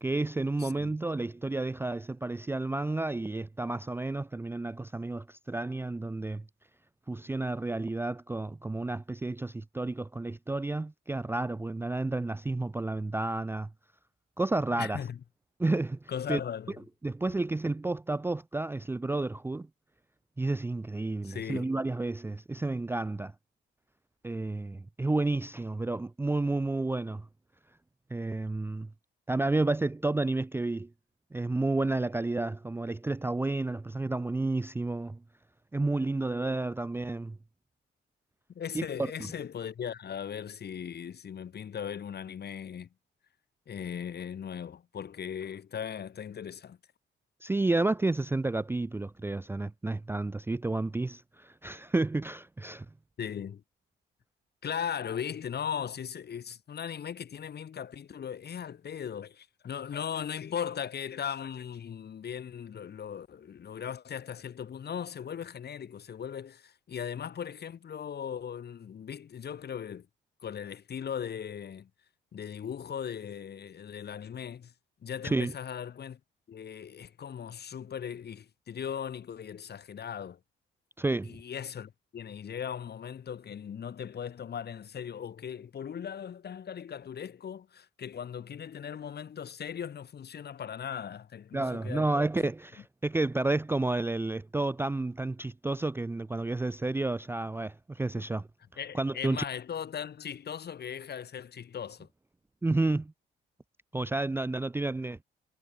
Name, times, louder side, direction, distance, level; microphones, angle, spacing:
voice 1, 0.0-6.4 7.1-13.7 14.4-15.0 15.6-16.0 16.3-16.4 17.0-19.7 20.4-23.3 24.2-27.3 28.1-28.9 29.3-30.9 31.3-35.2 35.7-37.4 39.0-39.1 47.4-52.9 75.2-75.5 81.0-81.4 91.5-98.5 98.9-99.4 102.6-103.1 103.9-105.2, right 2 dB, 10° right, 0.5 m, -31 dB
voice 2, 0.6-0.9 14.8-15.2 16.1-16.8 17.3-17.4 21.2-21.7 38.5-42.9 43.7-46.8 53.2-53.6 54.6-70.1 70.4-71.9 72.3-74.7 75.0-76.2 76.5-80.4 81.2-92.1 92.4-92.5 98.1-98.2 98.8-102.1, left 8 dB, 55° left, 7.0 m, -38 dB
cardioid pair, 90°, 20 cm